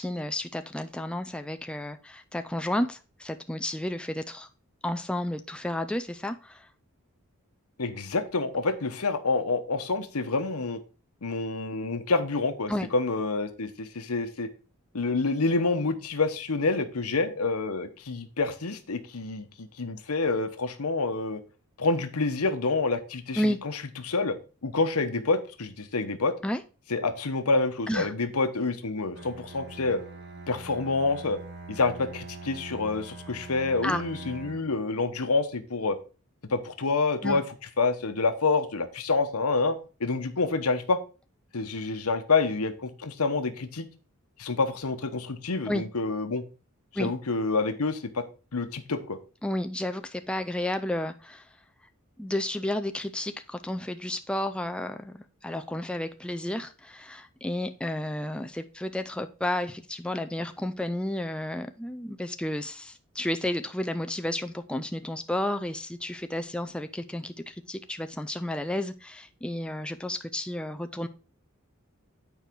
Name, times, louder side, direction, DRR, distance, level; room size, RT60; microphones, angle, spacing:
voice 1, 0.0-4.5 4.8-6.7 12.7-12.9 23.4-23.6 26.4-26.6 27.9-28.1 33.8-34.0 37.2-37.4 45.7-45.8 47.0-47.1 49.4-51.5 52.2-55.2 55.4-71.1, left 1 dB, 5° left, 7 dB, 0.4 m, -32 dB
voice 2, 7.8-10.8 11.2-14.5 14.9-21.4 21.8-24.4 24.6-26.3 26.9-30.0 30.5-31.4 31.7-36.0 36.5-37.4 37.8-41.0 41.5-43.9 44.4-46.4 46.9-48.2 48.5-49.2, left 3 dB, 85° left, 9 dB, 1.0 m, -27 dB
Bowed string instrument, 29.1-34.8, right 3 dB, 45° right, 1.7 m, -43 dB
9.1 x 4.8 x 4.5 m, 0.34 s
head